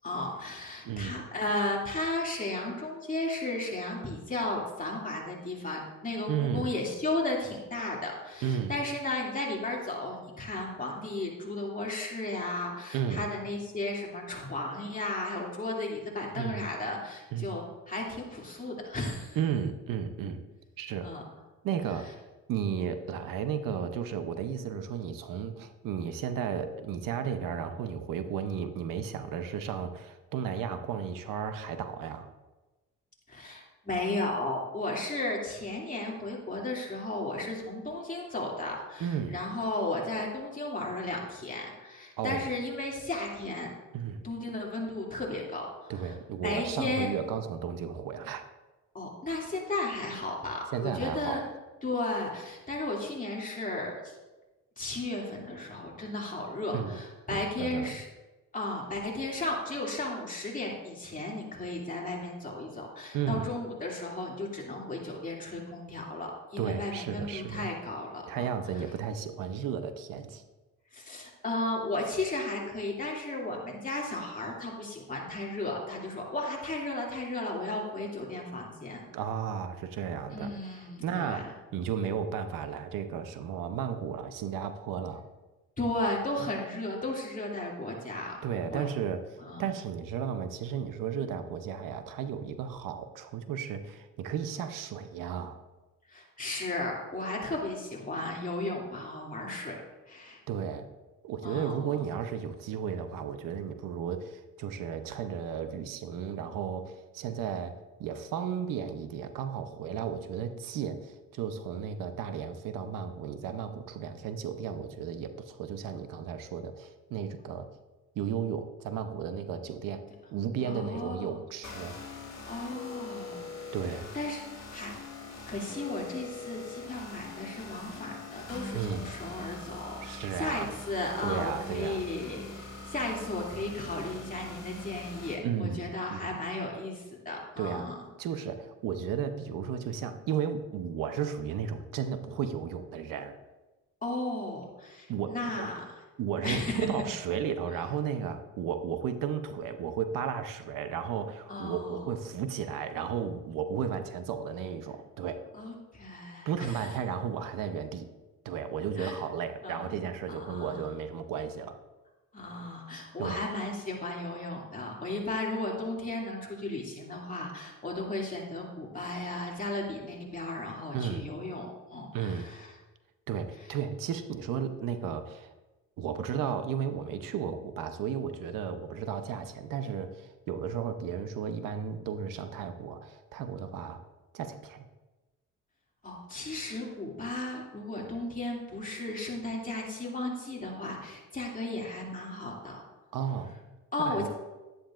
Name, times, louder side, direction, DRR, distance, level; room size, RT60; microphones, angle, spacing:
voice 1, 0.0-19.4 21.0-21.2 33.3-43.7 44.2-46.1 46.4-47.1 48.9-51.4 51.8-54.2 54.8-58.0 58.5-68.5 68.8-68.9 70.9-79.0 80.3-81.5 85.8-88.4 88.7-88.9 89.4-89.7 96.1-99.7 100.1-100.4 101.4-101.9 120.6-121.3 122.5-123.8 124.1-124.9 125.5-137.9 144.0-145.9 146.4-146.9 151.5-152.1 155.6-156.9 159.0-159.2 159.6-160.1 160.4-160.9 162.3-172.7 186.0-192.8 193.9-194.3, left 2 dB, 25° left, -2 dB, 2.5 m, -35 dB
voice 2, 0.8-1.2 6.3-6.7 8.4-8.8 12.9-13.3 16.3-16.6 17.3-17.5 19.4-20.4 20.8-21.1 21.6-22.1 22.5-32.3 39.0-39.4 42.2-42.5 43.9-44.2 45.9-48.4 50.7-51.4 56.7-57.0 57.3-57.9 63.1-63.5 66.6-67.7 68.3-70.4 79.1-85.2 88.4-95.6 100.5-100.9 101.2-107.7 108.0-117.7 118.2-122.0 123.7-124.1 128.7-129.1 130.0-130.7 131.2-132.1 135.4-136.4 137.6-137.9 138.2-143.4 145.1-145.7 146.2-155.4 156.5-158.1 158.4-161.8 163.2-163.4 170.9-171.3 172.1-172.5 173.3-175.5 176.0-184.0 184.3-184.9 193.1-193.6 194.0-194.3, right 8 dB, 85° right, 9 dB, 0.8 m, -34 dB
sound 1, 121.6-135.3, left 3 dB, 55° left, 2.4 m, -43 dB
11.0 x 10.0 x 2.5 m, 1.1 s
cardioid pair, 80°, 32 cm